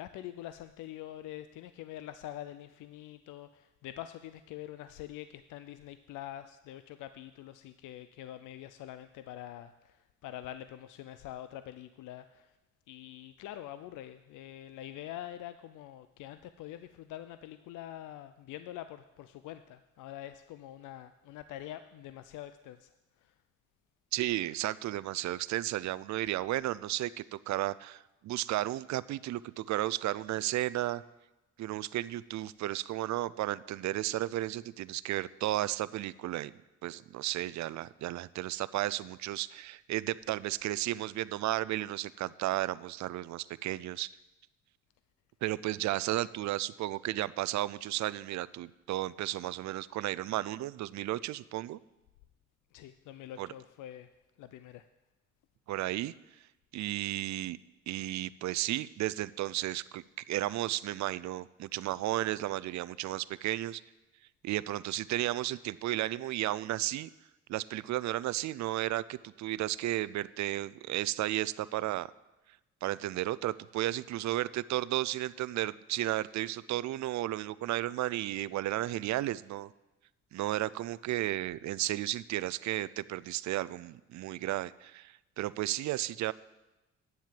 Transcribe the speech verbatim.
las películas anteriores, tienes que ver la saga del infinito, de paso tienes que ver una serie que está en Disney Plus de ocho capítulos y que quedó a medias solamente para, para darle promoción a esa otra película. Y claro, aburre. Eh, la idea era como que antes podías disfrutar una película viéndola por, por su cuenta. Ahora es como una, una tarea demasiado extensa. Sí, exacto, demasiado extensa. Ya uno diría, bueno, no sé, que tocará buscar un capítulo, que tocará buscar una escena, que uno busque en YouTube, pero es como no, para entender esta referencia te tienes que ver toda esta película y pues no sé, ya la, ya la gente no está para eso. Muchos eh, de- tal vez crecimos viendo Marvel y nos encantaba, éramos tal vez más pequeños. Pero pues ya a estas alturas supongo que ya han pasado muchos años. Mira, tú, todo empezó más o menos con Iron Man uno en dos mil ocho, supongo. Sí, Por, dos mil ocho fue la primera. por ahí. Y, y pues sí, desde entonces cu- éramos, me imagino, mucho más jóvenes, la mayoría mucho más pequeños. Y de pronto sí teníamos el tiempo y el ánimo y aún así las películas no eran así, no era que tú tuvieras que verte esta y esta para, para entender otra. Tú podías incluso verte Thor dos sin entender, sin haberte visto Thor uno o lo mismo con Iron Man y igual eran geniales, ¿no? No era como que en serio sintieras que te perdiste de algo muy grave. Pero pues sí, así ya.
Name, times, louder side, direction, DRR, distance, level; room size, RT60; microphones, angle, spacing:
voice 1, 0.0-12.5 12.9-22.9 23.2-23.3 31.9-32.1 52.7-54.1 54.4-54.8, left 13 dB, 80° left, 11 dB, 0.5 m, -45 dB
voice 2, 24.1-31.0 31.6-36.5 36.8-44.1 45.4-51.8 53.4-53.5 55.7-56.1 56.7-57.6 57.9-63.8 64.4-67.1 67.5-72.1 72.8-79.7 80.3-86.3, right 15 dB, 65° right, 19 dB, 0.5 m, -33 dB
9.6 x 7.3 x 7.6 m, 1.0 s
cardioid pair, 90°, 30 cm